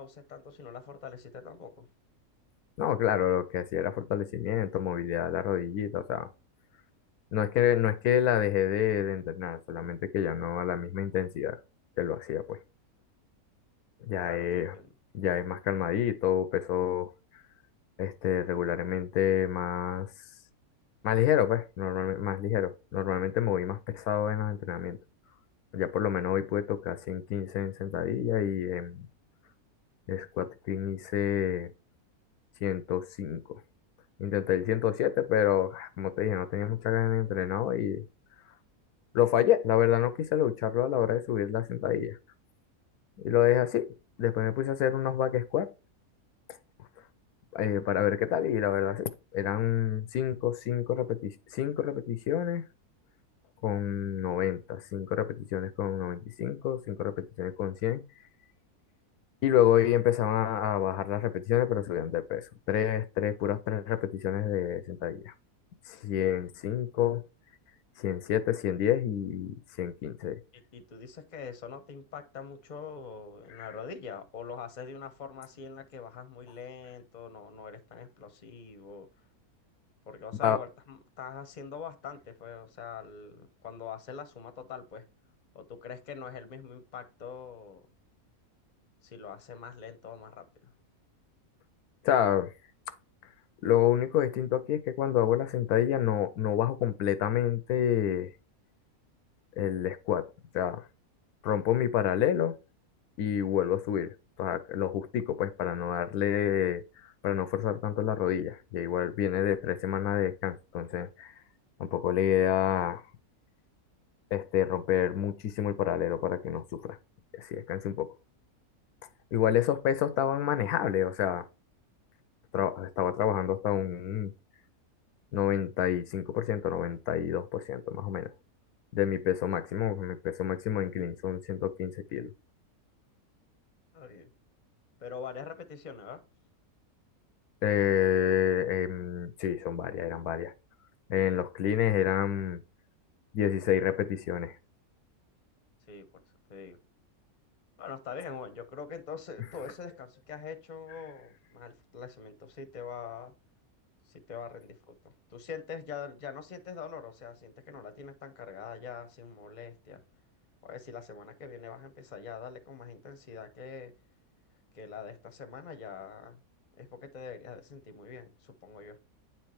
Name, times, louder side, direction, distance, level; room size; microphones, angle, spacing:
voice 1, 0.0-1.9 14.2-14.9 70.5-79.1 80.1-85.0 85.5-87.8 89.0-90.7 119.4-119.7 133.9-134.3 135.0-136.2 145.9-146.1 146.5-146.8 147.8-153.3 154.1-155.0 155.3-160.0 160.6-163.9 164.7-166.4 166.8-169.0, left 6 dB, 40° left, 0.7 m, -44 dB
voice 2, 2.8-6.3 7.3-11.6 12.0-12.6 14.0-14.7 15.1-17.1 18.0-20.1 21.0-25.0 25.7-29.0 30.1-31.7 32.6-33.6 34.2-38.1 39.1-42.2 43.2-43.9 44.2-45.7 47.5-52.6 53.6-58.0 59.4-65.3 65.9-67.2 68.0-70.4 73.5-73.7 80.4-80.6 92.0-92.5 93.6-98.3 99.6-100.9 101.4-102.6 103.2-111.3 111.8-113.0 114.3-117.0 117.3-118.1 119.3-121.4 122.5-124.3 125.3-128.3 128.9-132.3 137.6-140.5 141.1-142.6 143.3-144.5, left 11 dB, 85° left, 1.1 m, -28 dB
9.2 x 4.4 x 3.1 m
omnidirectional pair, 1.6 m